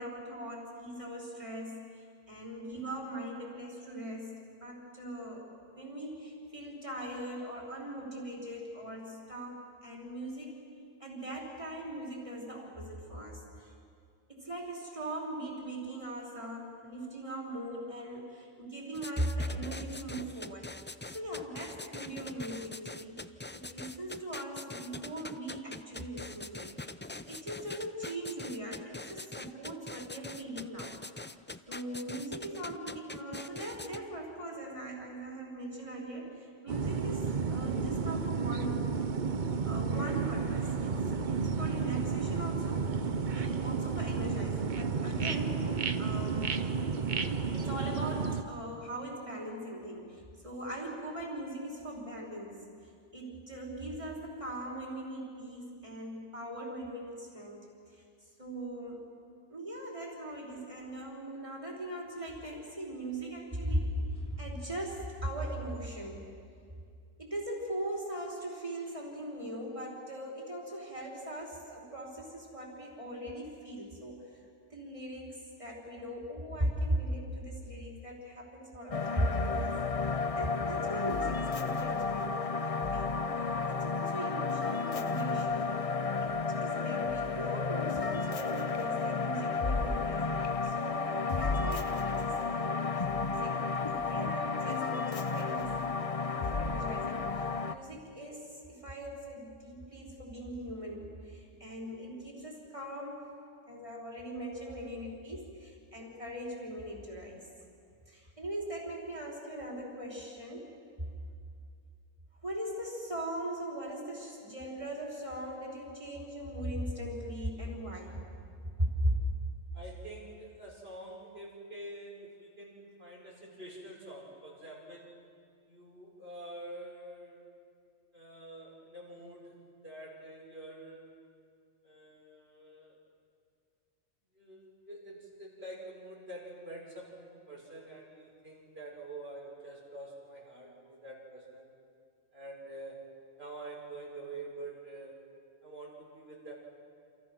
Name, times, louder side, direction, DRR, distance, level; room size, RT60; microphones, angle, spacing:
voice 1, 0.0-4.3 4.6-10.7 11.0-13.7 14.3-26.8 27.3-31.4 31.7-38.9 39.6-43.1 43.3-46.7 47.5-58.0 58.4-59.0 59.5-66.3 67.2-74.4 74.7-79.8 80.0-82.5 82.9-85.7 86.2-95.9 96.3-103.3 103.6-107.4 108.1-110.8 112.4-118.2 118.8-119.2, right 1 dB, 30° right, -2 dB, 4.7 m, -39 dB
sound 1, 18.9-34.0, left 2 dB, 15° left, 0.3 m, -43 dB
sound 2, 36.7-48.4, right 5 dB, 45° right, 1.0 m, -32 dB
sound 3, 78.9-97.8, left 4 dB, 35° left, 0.8 m, -32 dB
voice 2, 119.7-125.1 125.7-127.4 128.1-129.6 129.8-131.1 131.8-132.9 134.3-141.7 142.3-143.1 143.4-145.2 145.6-146.5, right 2 dB, 60° right, -4 dB, 6.6 m, -46 dB
28.5 x 28.0 x 6.2 m, 2.3 s
omnidirectional pair, 1.1 m